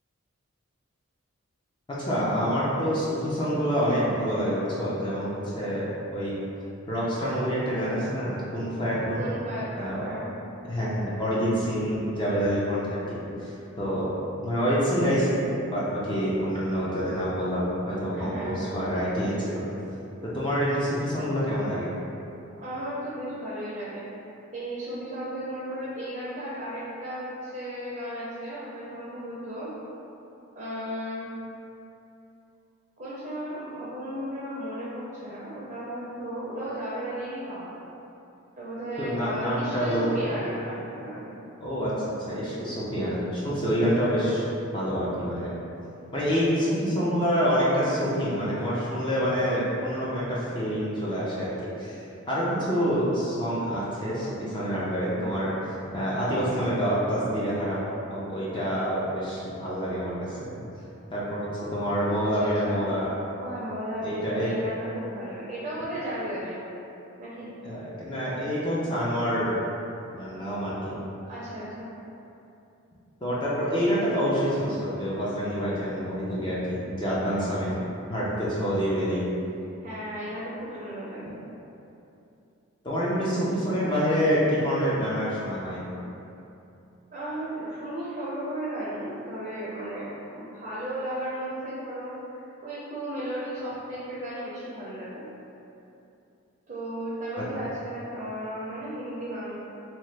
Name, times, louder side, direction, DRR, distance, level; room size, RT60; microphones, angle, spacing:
voice 1, 2.0-6.4 6.9-9.2 9.8-10.1 10.7-13.5 13.8-14.1 14.4-19.7 20.3-21.9 39.0-40.3 41.6-41.9 42.3-44.5 44.7-45.5 46.1-52.0 52.3-55.5 55.9-57.8 58.1-60.5 61.1-63.1 64.0-64.5 67.6-69.5 70.1-71.0 73.2-77.8 78.1-79.2 82.8-85.9, equal, 20° left, -8 dB, 0.4 m, -27 dB
voice 2, 9.2-10.3 18.1-18.8 22.6-29.7 30.5-31.3 33.0-37.7 38.6-41.2 62.2-62.8 63.4-66.6 67.2-67.5 71.3-71.9 79.8-81.3 87.1-95.2 96.7-99.5, right 1 dB, 35° right, -8 dB, 0.5 m, -35 dB
2.8 x 2.3 x 3.2 m, 2.8 s
head